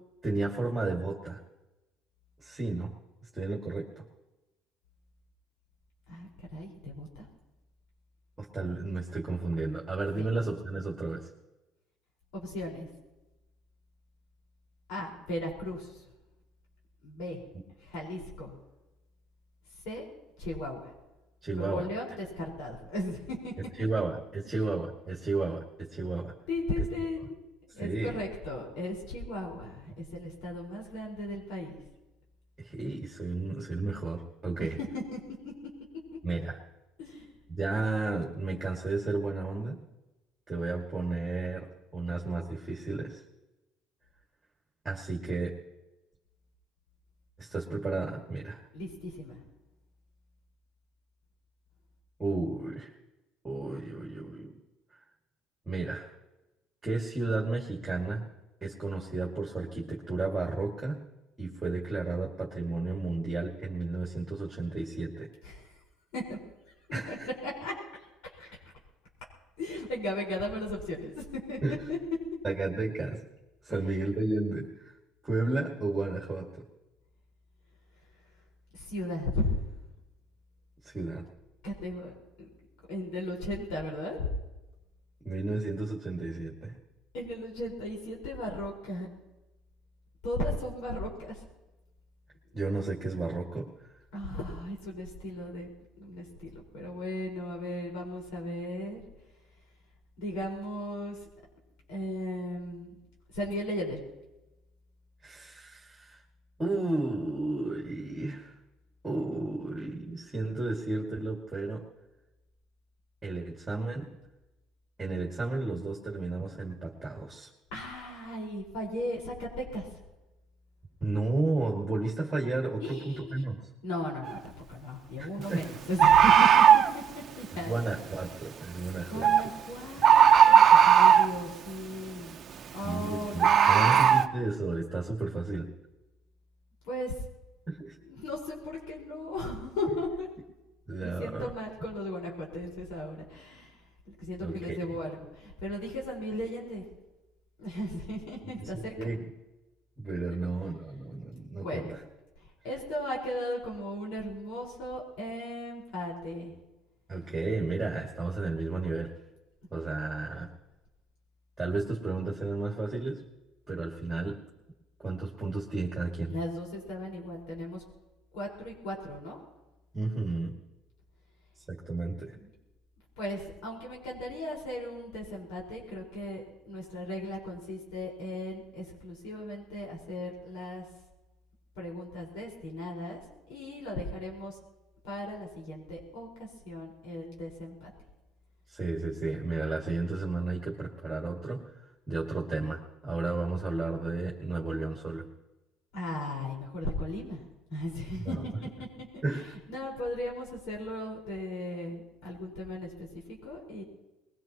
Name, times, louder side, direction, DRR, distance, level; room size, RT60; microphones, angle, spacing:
voice 1, 0.2-1.4 2.4-2.9 3.3-4.0 8.4-11.3 21.4-21.9 23.8-26.3 26.8-26.9 27.8-28.2 32.6-34.8 36.2-36.6 37.5-39.8 40.5-41.7 41.9-43.2 44.8-45.6 47.4-48.6 52.2-52.9 53.4-54.5 55.7-56.1 56.8-58.3 58.6-61.0 61.4-65.3 66.9-67.3 71.6-71.7 72.4-73.2 73.6-74.9 75.2-76.7 80.8-81.2 85.2-86.8 92.5-93.7 105.2-106.2 106.6-108.5 109.0-111.8 113.2-114.1 115.0-117.5 121.0-123.6 125.2-125.7 127.6-129.3 132.8-135.7 137.7-138.0 140.9-141.5 144.4-145.0 148.6-149.3 150.0-152.0 157.1-159.1 159.7-160.5 161.6-163.2 163.7-164.4 165.0-166.3 169.9-170.5 171.7-172.4 188.7-191.7 192.1-195.3 198.2-198.4 199.2-199.5, right 3 dB, 15° right, -2 dB, 2.2 m, -33 dB
voice 2, 6.1-7.2 10.2-10.3 12.3-12.9 14.9-15.9 17.0-17.4 17.8-18.5 19.8-20.0 20.4-20.8 21.5-23.5 26.5-27.4 27.7-31.8 34.6-34.7 35.1-35.2 37.0-37.3 48.7-49.4 65.4-65.6 66.1-66.4 66.9-67.8 68.4-68.6 69.6-71.6 71.9-72.0 78.7-79.5 81.6-82.1 82.4-82.5 82.9-84.3 87.1-89.1 90.2-91.4 94.1-95.7 96.0-99.0 100.2-101.2 101.9-103.0 103.3-104.0 117.7-119.9 122.8-123.4 123.8-126.8 127.4-127.8 129.1-132.4 132.7-134.2 136.8-137.1 138.0-140.3 141.0-143.7 144.1-146.8 147.6-148.9 150.3-150.4 151.6-151.9 152.6-156.5 166.3-167.8 168.3-169.4 173.2-180.8 181.8-183.2 183.5-184.5 185.0-187.9 195.9-197.4 197.7-198.9 199.1-199.4 199.7-203.8, left 1 dB, 85° left, -2 dB, 4.9 m, -36 dB
Bird, 124.3-124.4 126.0-126.9 129.2-129.4 130.0-131.4 133.4-134.2, right 8 dB, 35° right, 0.8 m, -17 dB
21.5 x 21.5 x 3.0 m, 1.0 s
cardioid pair, 140°, 0 cm